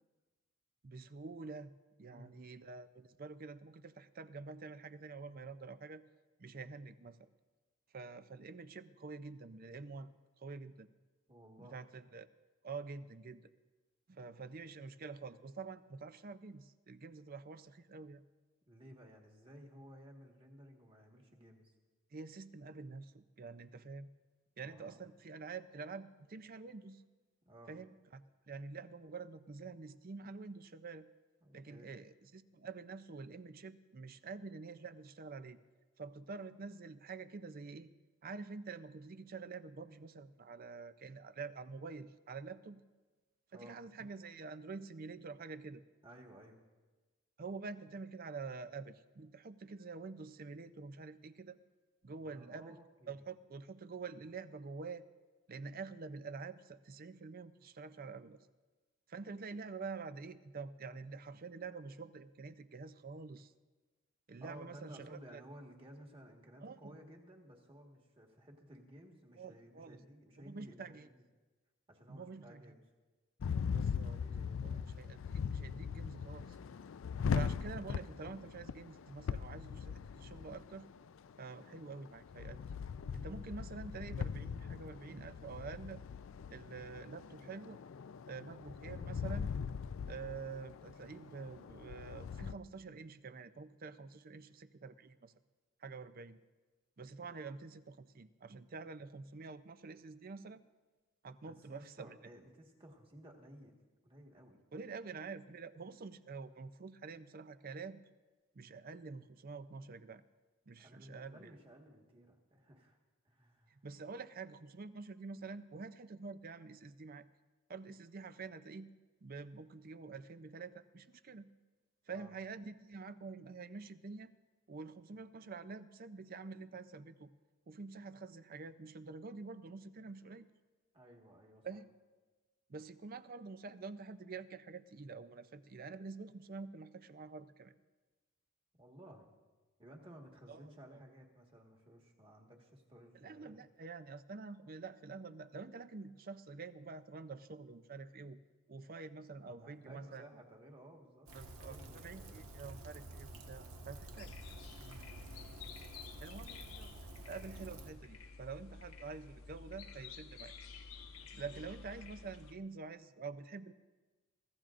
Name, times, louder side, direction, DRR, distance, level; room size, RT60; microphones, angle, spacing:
voice 1, 0.8-1.7 2.0-6.0 6.4-7.3 7.9-10.1 10.4-10.9 11.6-12.3 12.6-13.5 14.1-18.2 22.1-24.1 24.6-27.0 27.7-31.1 31.5-35.6 36.0-37.9 38.2-42.8 43.5-45.8 47.4-51.6 52.0-52.8 53.1-55.0 55.5-58.5 59.1-63.5 64.3-65.4 66.6-67.0 69.4-70.0 70.4-71.1 72.1-72.8 73.7-74.2 74.6-76.6 77.3-80.9 81.4-82.6 83.1-86.0 86.5-87.8 88.3-89.5 90.1-95.3 95.8-96.4 97.0-100.6 101.2-102.2 104.7-108.0 108.5-110.2 110.7-111.5 113.7-117.3 117.7-118.9 119.2-121.5 122.1-124.3 124.7-127.3 127.7-130.5 131.6-131.9 132.7-137.7 140.5-140.7 143.1-148.4 148.7-150.2 151.3-154.3 156.2-160.5 161.3-163.7, right 4 dB, 45° right, 13 dB, 0.5 m, -47 dB
voice 2, 2.0-2.3 11.3-11.8 18.6-21.7 24.6-25.0 27.4-27.7 31.4-31.9 43.5-43.7 46.0-46.6 52.2-53.2 64.4-71.2 71.9-72.8 73.7-75.1 101.4-103.8 104.0-104.6 110.8-113.0 113.2-113.8 122.1-122.3 130.9-131.7 138.7-139.3 139.8-143.6 149.4-152.5 154.8-155.5 161.4-161.7, equal, 25° right, 1 dB, 1.6 m, -57 dB
sound 1, 73.4-92.5, left 6 dB, 60° left, 0.4 m, -40 dB
Rain, 151.3-157.9, right 2 dB, 80° right, 1.5 m, -51 dB
sound 2, 154.1-162.5, left 5 dB, 80° left, 1.1 m, -52 dB
24.0 x 15.0 x 2.5 m, 1.3 s
head